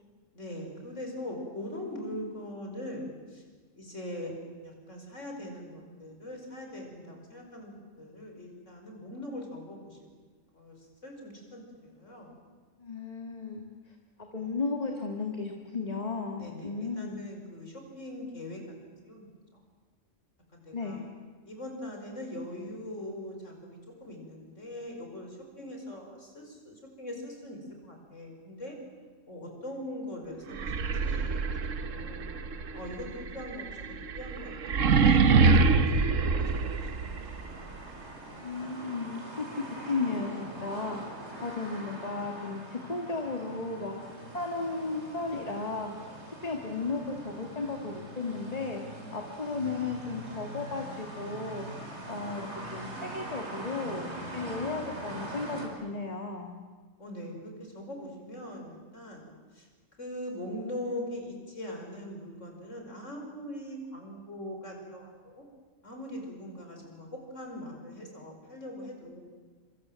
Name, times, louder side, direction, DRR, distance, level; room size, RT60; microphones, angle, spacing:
voice 1, 0.3-3.4 3.8-4.3 4.6-10.0 10.5-10.8 11.0-12.4 16.4-18.6 19.0-19.6 20.5-21.1 21.5-28.8 29.3-30.7 31.0-31.4 31.9-32.3 32.7-36.9 37.4-37.7 57.0-59.3 59.5-59.7 60.0-65.4 65.8-69.2, left 1 dB, 70° left, 2 dB, 5.6 m, -41 dB
voice 2, 12.8-17.2 20.7-21.0 38.4-41.1 41.4-46.0 46.4-51.7 52.1-56.6, left 3 dB, 30° left, 2 dB, 2.1 m, -35 dB
sound 1, 30.5-37.4, right 4 dB, 75° right, 1.5 m, -25 dB
Busy Passing Cars, 36.4-55.7, right 1 dB, 55° right, 4.4 m, -43 dB
26.0 x 25.5 x 7.7 m, 1.5 s
omnidirectional pair, 1.3 m